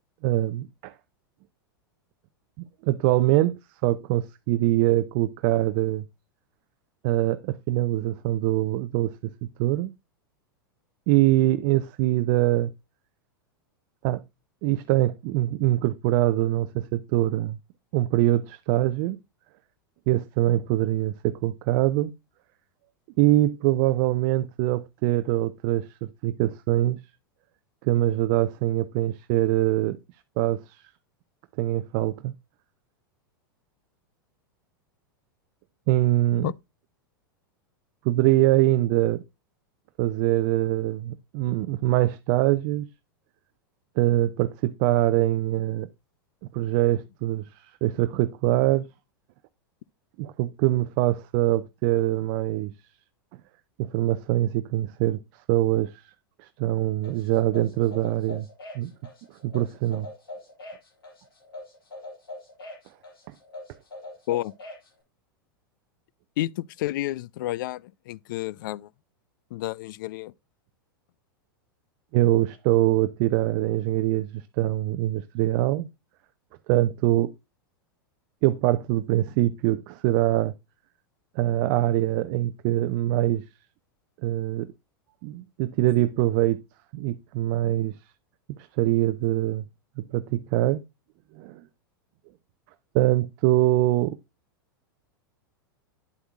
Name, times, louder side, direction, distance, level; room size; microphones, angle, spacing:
voice 1, 0.2-0.9 2.8-3.5 3.8-6.0 7.0-9.3 9.6-9.9 11.1-12.7 14.0-14.2 14.6-17.6 17.9-19.2 20.1-22.1 23.2-27.0 27.8-30.0 30.4-30.8 31.6-32.3 35.9-36.5 38.0-39.2 40.0-42.9 44.0-45.9 46.5-48.8 50.2-52.7 53.8-55.2 55.5-56.1 56.4-58.5 58.7-58.9 59.4-60.1 72.1-75.9 76.7-77.3 78.4-80.5 81.4-83.5 84.2-84.7 85.2-86.6 86.9-88.0 88.6-89.6 90.0-90.8 91.4-91.6 92.9-94.2, right 15 dB, 50° right, 0.5 m, -23 dB
sound 1, 57.0-64.9, left 2 dB, 85° left, 6.2 m, -42 dB
voice 2, 66.4-68.9 69.5-70.3, left 15 dB, 60° left, 0.4 m, -30 dB
9.9 x 7.8 x 2.4 m
hypercardioid pair, 100°, 12 cm